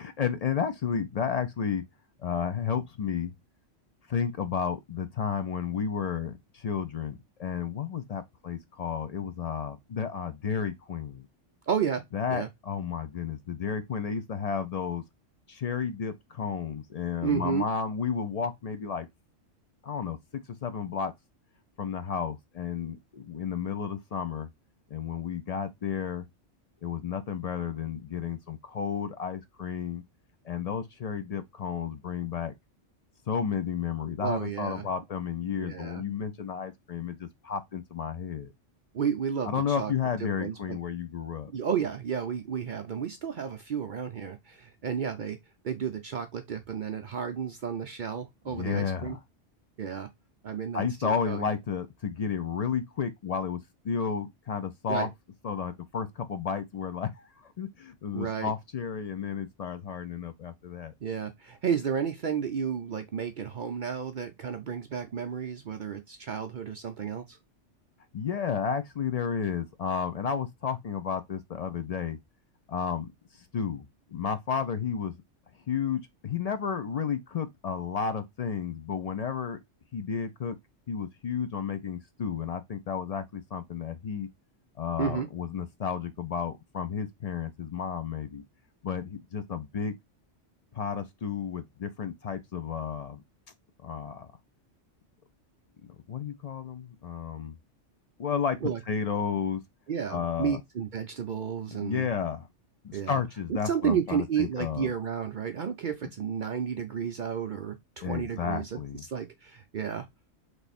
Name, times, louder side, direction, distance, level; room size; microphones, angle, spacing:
voice 1, 0.0-1.8 2.2-3.3 4.1-11.3 12.1-15.0 15.5-19.1 19.8-20.2 20.6-21.1 21.8-24.5 24.9-26.3 26.8-30.0 30.4-32.5 33.3-38.5 39.4-41.5 48.5-49.2 50.7-53.6 53.8-55.1 55.4-57.3 57.6-60.9 68.1-72.2 72.7-73.1 73.5-73.9 74.1-75.1 75.7-79.6 79.9-80.6 80.9-84.3 84.8-88.4 88.8-90.0 90.7-93.2 93.8-94.3 96.1-97.6 98.2-99.6 100.1-100.6 101.7-102.5 102.8-104.9 108.0-109.0, left 7 dB, 60° left, 0.4 m, -32 dB
voice 2, 11.7-12.5 17.2-17.7 34.2-34.9 35.6-36.0 38.9-39.9 40.2-40.8 41.5-45.4 45.6-49.2 49.8-50.1 50.4-51.4 54.9-55.1 58.1-58.5 61.0-67.4 85.0-85.3 98.6-98.8 99.9-102.1 102.9-103.2 103.5-108.8 109.1-110.1, right 7 dB, 55° right, 0.5 m, -32 dB
3.3 x 3.1 x 4.0 m
omnidirectional pair, 1.3 m